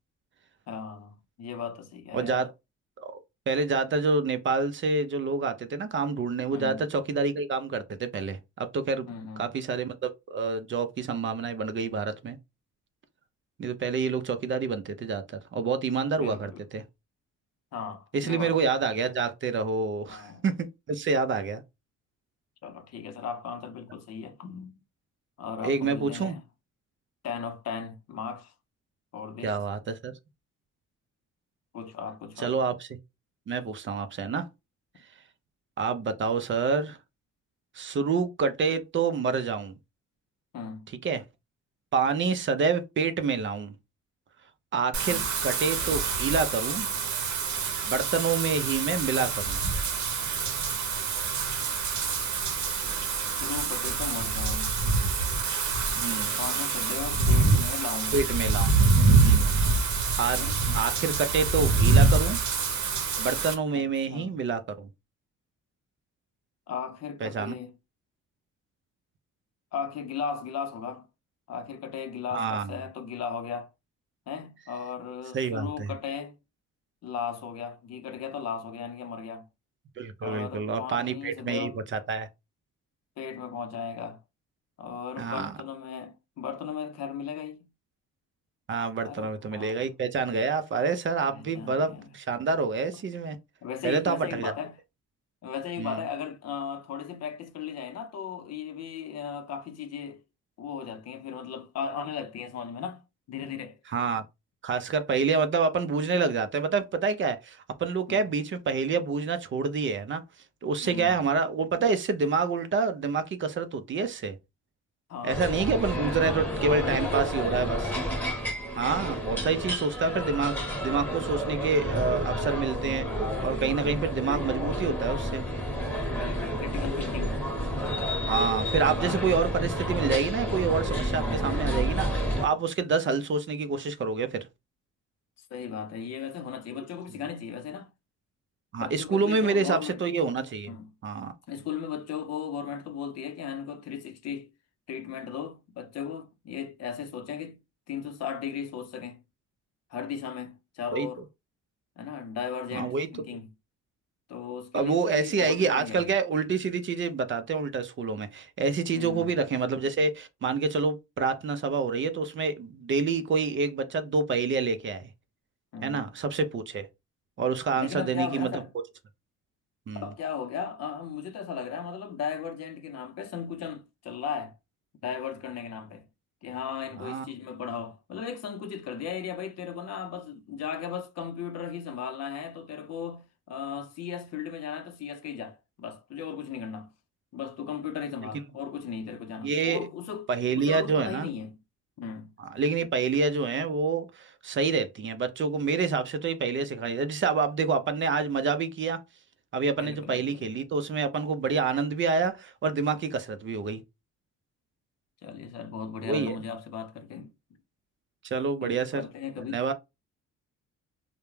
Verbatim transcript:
हाँ, ये बात तो सही कह और रहे हो जा आप। पहले ज्यादातर जो नेपाल से जो लोग आते थे ना काम ढूंढने, वो हम्म। ज्यादातर चौकीदारी का ही काम करते थे पहले। अब तो खैर हम्म। हम्म। काफी सारे मतलब जॉब की संभावनाएं बढ़ गई भारत में। नहीं तो पहले ये लोग चौकीदारी बनते थे ज्यादातर, और बहुत ईमानदार हुआ बिल्कुल। करते थे। हाँ, ये इसलिए मेरे बात को तो याद आ गया, जागते रहो। हाँ। उससे याद आ गया। चलो ठीक है सर, आपका आंसर बिल्कुल सही है। और एक आपको मैं मिलते पूछूं? हैं ten of ten marks for this. क्या बात है सर। कुछ आप कुछ चलो आप। आपसे मैं पूछता हूँ आपसे, है ना। आप बताओ सर। शुरू कटे तो मर जाऊं, हम्म। ठीक है। पानी सदैव पेट में लाऊं, आखिर कटे तो गीला करूं, बर्तनों में ही मैं मिला करूं। शुरू कटे तो मर जाऊं, हम्म। पानी सदैव पेट में लाऊं। पेट में लाऊं। हम्म। आ, आखिर कटे तो गीला करूं, बर्तनों में में अच्छा। ही मिला करूं। आखिर कटे। पहचानो। आखिर गिलास, गिलास होगा। आखिर कटे गिलास ऐसे हाँ, है तो गीला हो गया है। और सही शुरू बात है। कटे लाश हो गया, घी कट गया तो लाश हो गया यानी कि मर गया। बिल्कुल और बिल्कुल, और पानी पानी पेट में ही सदैव पहुंचाता है। पेट में पहुंच जाएगा। और हाँ। बर्तनों में, बर्तनों में खैर मिलेगा ही। हाँ, अरे बर्तनों में तो मिलेगा ही। वाह। पहचान गए आप। अरे सर, आप भी पहचान बड़ा गया। शानदार हो गए इस चीज में। वैसे पहले ही तो आप वैसे एक अटक बात है। जाते थे। वैसे एक बात है, हम्म। अगर अ, थोड़ी सी प्रैक्टिस कर ली जाए ना तो ये भी अ, काफी चीजें वो हो जाती हैं फिर, मतलब आ, आने लगती हैं समझ में ना, धीरे धीरे। हाँ, खासकर पहेलियां मतलब अपन बूझने लग जाते हैं। मतलब पता है क्या है, अपन लोग क्या है हम्म। बीच में पहेलियां बूझना छोड़ दिए है ना। तो उससे क्या है हम्म। हमारा, वो पता है, इससे दिमाग उल्टा, दिमाग की कसरत होती है इससे। ऐसा हाँ। नहीं है कि अपन बूझ रहे हैं तो केवल टाइम पास ही हो रहा है बस। हाँ, बहुत सारी चीज सोचता है फिर दिमाग। दिमाग को सोचने के अ, अवसर मिलते हैं, और कहीं ना कहीं फिर दिमाग मजबूत ही होता है उससे। बिल्कुल, क्रिटिकल थिंकिंग। हाँ, फिर आप जैसे कोई और परिस्थिति मिल जाएगी ना, कोई और समस्या आपके सामने आ जाएगी ना, तो आप उसके दस हल सोचने की कोशिश करोगे फिर। सही बात है, ये वैसे होना चाहिए, बच्चों को भी सिखानी चाहिए वैसे ना। हाँ, बच्चों को स्कूलों भी में क्या, मेरे हिसाब से तो गवर्नमेंट। ये होना चाहिए। हाँ। हम्म, स्कूल में बच्चों को गवर्नमेंट तो बोलती है कि हाँ, इनको थ्री सिक्सटी ट्रीटमेंट दो बच्चों को। ये ऐसे सोचें कि तीन सौ साठ डिग्री सोच सकें हर दिशा में, चारों वही ओर, तो। है ना, हाँ, डाइवर्जेंट वही तो। थिंकिंग। तो उसके अब लिए वो तो ये ऐसी बहुत आएगी, जरूरी है। आजकल क्या है, उल्टी सीधी चीजें बताते हैं उल्टा स्कूलों में। ऐसी चीजों को भी हम्म। रखें, मतलब जैसे मान के चलो प्रार्थना सभा हो रही है, तो उसमें डेली कोई एक बच्चा दो पहेलियां लेके आए, है हम्म। ना, सबसे पूछे, और उसका लेकिन आंसर अब क्या देने हो की गया ना मतलब सर, कोशिश करे। अब हम्म। क्या हो गया, अ, मुझे तो ऐसा लग रहा है मतलब डाइवर्जेंट के नाम पे संकुचन चल रहा है। डाइवर्ट करने के नाम पे कि हाँ इनको इस हाँ, चीज में पढ़ाओ, मतलब एक संकुचित कर दिया एरिया। भाई तेरे को ना बस जाके बस कंप्यूटर ही संभालना है, तो तेरे को सी एस फील्ड में जाना है तो सी एस के ही जा, बस तुझे और कुछ नहीं करना। बस तू कंप्यूटर ही संभाल, लेकिन और कुछ नहीं तेरे को जाना, ये और उस उसे पहेलियां और कुछ जो है पता ही ना, नहीं है। हम्म। हाँ, लेकिन ये पहेलियां जो हैं वो सही रहती हैं बच्चों को। मेरे हिसाब से तो ये पहेलियां सिखाई जाए, जिससे अब आप देखो, अपन ने आज मजा भी किया। अभी अपन ने जो बिल्कुल पहेली बिल्कुल। खेली तो उसमें अपन को बढ़िया आनंद भी आया, और दिमाग की कसरत भी हो गई। चलिए सर, बहुत बढ़िया वही लगा है। मुझे आपसे बात करके। चलो फिर बढ़िया सर। करते हैं कभी। धन्यवाद।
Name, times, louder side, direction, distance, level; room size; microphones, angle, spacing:
voice 1, 0.7-2.5 6.5-6.9 9.1-9.5 16.2-16.6 17.7-18.5 20.1-20.4 22.6-24.7 25.4-26.4 27.2-28.5 29.1-29.6 31.7-32.6 40.5-40.9 45.1-45.3 53.4-54.8 56.4-58.2 60.3-60.6 63.7-64.4 66.7-67.7 69.7-71.1 71.5-73.7 74.3-76.4 77.0-79.5 80.2-81.8 83.2-84.2 84.8-87.7 89.0-89.7 91.3-92.0 93.6-94.8 95.4-100.2 100.6-103.0 103.3-103.8 108.1-108.3 110.8-111.2 115.1-115.4 116.7-117.7 123.8-124.0 126.2-127.4 131.6-132.1 135.5-137.9 138.8-140.0 140.7-140.9 141.5-144.5 144.9-147.6 147.9-149.2 149.9-151.2 152.0-153.5 154.3-156.1 158.9-159.3 165.7-166.1 167.8-168.7 169.9-174.5 175.0-176.1 176.4-186.9 187.3-190.3 190.5-191.6 192.0-192.3 199.8-200.6 205.2-207.3 208.6-209.6, left 7 dB, 55° left, 0.5 m, -36 dB
voice 2, 2.1-2.5 3.0-9.1 9.4-12.4 13.6-15.2 15.5-16.8 18.1-20.5 20.9-21.6 25.6-26.4 29.4-30.1 32.4-33.0 33.5-34.5 35.8-37.0 37.8-39.7 41.0-41.2 41.9-43.7 44.7-46.9 47.8-49.6 56.0-56.4 58.1-58.7 59.2-59.5 60.2-60.4 60.7-62.4 63.2-64.9 67.2-67.5 72.3-72.7 75.3-75.9 80.0-82.3 85.2-85.5 88.7-93.4 93.8-94.5 95.8-96.0 103.9-104.2 104.6-110.2 110.6-114.3 115.2-117.8 118.8-120.5 120.8-123.1 123.4-125.4 128.3-132.1 132.4-134.5 138.7-140.7 141.0-141.3 150.9-151.1 152.7-153.1 154.7-165.1 165.8-166.9 167.4-168.5 169.9-170.1 177.0-177.3 189.4-189.9 190.3-191.3 192.5-199.0 199.5-203.8 206.0-206.4 208.3-209.0 209.5-209.7, right 5 dB, 40° right, 0.4 m, -27 dB
Wind / Rain, 44.9-63.5, right 4 dB, 70° right, 0.8 m, -25 dB
sound 1, 115.3-132.5, equal, 5° left, 1.0 m, -30 dB
2.2 x 2.1 x 3.1 m
cardioid pair, 90°, 30 cm